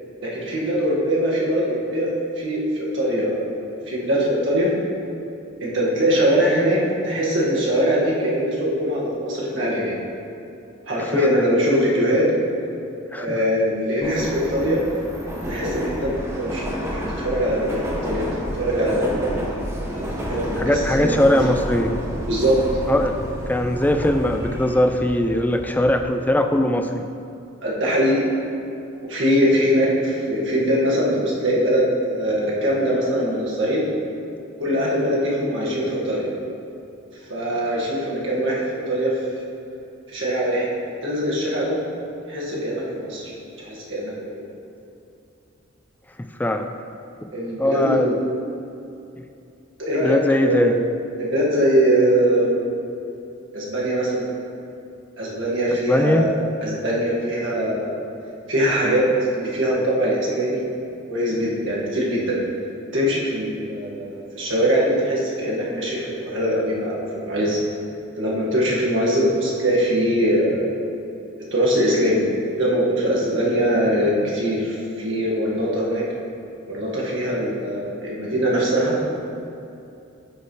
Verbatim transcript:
لكن في بلاد أوروبية بقى، في بلد أوروبية في في إيطاليا، في بلاد في إيطاليا أنت بتلاقي شوارع هناك تحس إن الشوارع دي كأن سوق الجمعة اللي في مصر اتنقل هناك. حرفيا أنا بشوف فيديوهات آه لناس في إيطاليا، تحس إن أنت مش مش بتتفرج على بلد إيطاليا، أنت بتتفرج على حاجات ناس. حاجات شوارع مصرية. بالظبط. اه كان زي فيلم قبل كده ظهر فيه يقول لك شوارع كل شارع كله مصري. ده حقيقي. وفي في هناك في في بلاد مثلا تبص تلاقي بلد آه، كاملة مثلا من الصعيد، كل أهل البلد دي هم عايشين في إيطاليا، فعايشين في مكان واحد في إيطاليا، في في شارع واحد، تنزل الشارع ده تحس كأنك في مصر، مش حاسس كأنك في أوروبا. فعلا. البلاد هو ال- إيه بلاد رأيك؟ زي ايه تاني؟ البلاد زي آه، إسبانيا مثلا. اسبانيا اسبانيا. فيها اسبانيا فيها فيها حاجات، فيها الطابع الاسلامي كويس جدا، يعني كتير جدا. تمشي في ال- في الشوارع دي تحس كانك ماشي في القاهره القديمه او في المعز. لما تمشي في المعز بتبص تلاقي فيه التراث الاسلامي ده موجود في اسبانيا كتير. في ورناطه هناك، ورناطه فيها ال- المدينه نفسها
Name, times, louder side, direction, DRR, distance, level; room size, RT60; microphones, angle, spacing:
voice 1, 0.2-4.7 5.6-6.8 7.0-9.9 10.9-12.3 13.2-14.8 15.5-19.3 19.9-21.4 22.3-22.5 27.6-28.3 29.0-33.8 34.6-36.3 37.3-39.1 40.1-40.7 41.0-41.8 42.3-43.3 43.6-44.4 47.3-48.2 49.8-50.1 50.4-50.8 51.2-52.6 53.5-54.3 55.2-58.0 58.5-59.0 59.3-60.6 61.1-62.4 62.9-67.6 68.2-70.7 71.5-72.2 72.5-76.0 76.7-78.9, equal, 65° right, -5 dB, 1.9 m, -22 dB
voice 2, 13.1-13.4 20.6-21.9 22.9-23.2 23.5-27.1 46.2-46.7 47.6-48.2 50.0-50.8 55.9-56.3, left 1 dB, 10° left, 6 dB, 0.3 m, -20 dB
Subway metro underground, 14.0-26.0, equal, 10° right, 0.9 m, -30 dB
9.1 x 6.9 x 3.2 m, 2.7 s
head